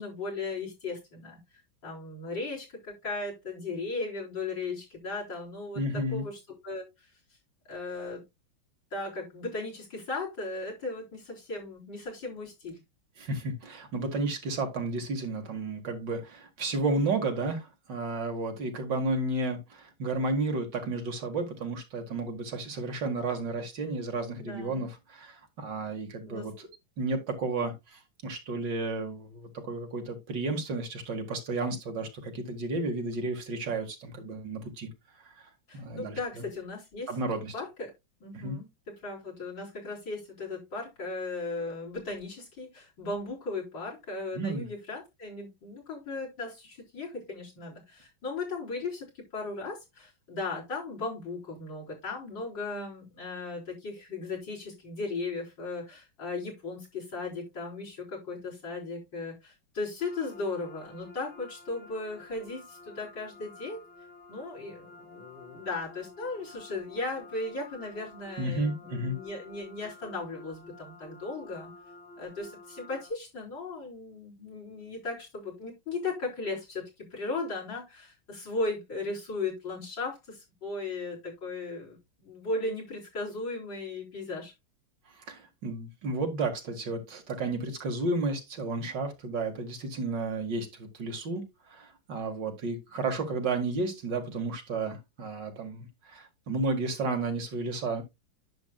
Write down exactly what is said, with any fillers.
более естественное. Там речка какая-то, деревья вдоль речки, да, там, ну, вот такого, Мгм. чтобы, э, да, как ботанический сад, э, это вот не совсем не совсем мой стиль. Ну, ботанический сад, там действительно, там как бы всего много, да, а, вот, и как бы оно не гармонирует так между собой, потому что это могут быть совсе совершенно разные растения из разных Да. регионов. А, и как бы вот нет такого, что ли, вот такой какой-то преемственности, что ли, постоянства, да, что какие-то деревья, виды деревьев встречаются там как бы на пути. А, Ну да, кстати, у нас есть вот однородность. парк, э Мгм. Мгм, ты прав. Вот у нас как раз есть вот этот парк, э, ботанический, бамбуковый парк, э, на М. юге Франции. Не ну, как бы от нас чуть-чуть ехать, конечно, надо, но мы там были всё-таки пару раз. Да, там бамбуков много, там много, э, таких экзотических деревьев, э, а, японский садик, там еще какой-то садик, э. То есть всё это здорово, но так вот, чтобы ходить туда каждый день, ну и, м, да, то есть, ну, слушай, я бы я бы, наверное, Мгм, мгм. не не не останавливалась бы там так долго. Э, то есть это симпатично, но н не так, чтобы не не так, как лес. Всё-таки природа, она свой рисует ландшафт, свой такой более непредсказуемый пейзаж. М, вот да, кстати, вот такая непредсказуемость, ландшафты, да, это действительно есть вот в лесу. А, вот, и хорошо, когда они есть, да, потому что, а, там многие страны, они свои леса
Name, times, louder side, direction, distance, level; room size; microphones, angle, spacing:
voice 1, 0.0-1.4 1.8-6.8 7.7-8.2 8.9-12.8 24.3-24.9 26.3-26.5 35.7-37.1 37.5-37.9 38.2-63.9 64.3-71.7 72.2-84.5, left 3 dB, 65° left, 5.0 m, -37 dB
voice 2, 5.8-6.3 13.2-26.7 27.0-34.9 35.4-36.4 37.1-37.5 38.3-38.6 44.3-44.7 68.4-69.2 85.3-98.0, right 2 dB, 65° right, 2.4 m, -32 dB
sound 1, 60.0-73.1, left 2 dB, 90° left, 4.8 m, -50 dB
10.5 x 7.1 x 2.3 m
omnidirectional pair, 2.1 m